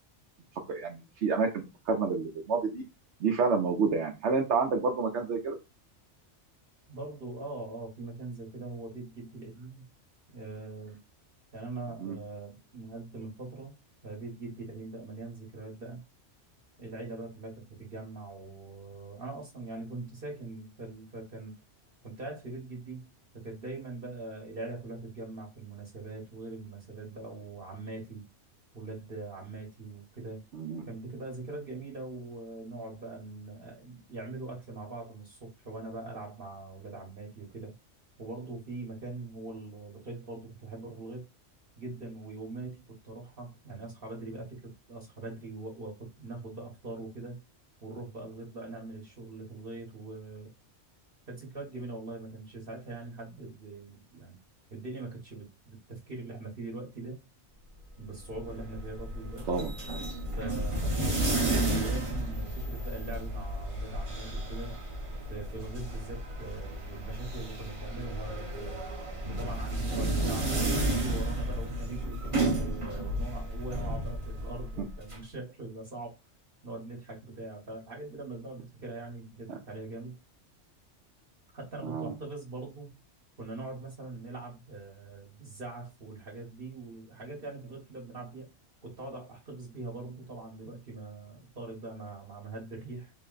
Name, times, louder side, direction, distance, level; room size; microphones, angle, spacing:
voice 1, 0.7-2.8 3.2-5.6 12.0-12.2 30.5-30.8 59.5-59.7 79.5-79.6 81.8-82.1, right 4 dB, 70° right, 1.0 m, -29 dB
voice 2, 6.9-9.8 10.3-11.0 11.5-13.7 14.0-16.0 16.8-21.5 22.0-23.0 23.3-28.2 28.7-30.4 30.9-37.7 38.2-41.2 41.7-44.6 44.9-47.4 47.8-50.5 51.3-54.4 54.7-57.2 58.0-59.6 60.4-64.7 65.3-68.8 69.3-76.2 76.6-80.1 81.5-83.0 83.4-88.5 88.8-93.1, right 2 dB, 50° right, 1.3 m, -42 dB
sound 1, 58.1-75.2, right 1 dB, 30° right, 0.8 m, -32 dB
4.0 x 2.1 x 3.8 m
omnidirectional pair, 1.2 m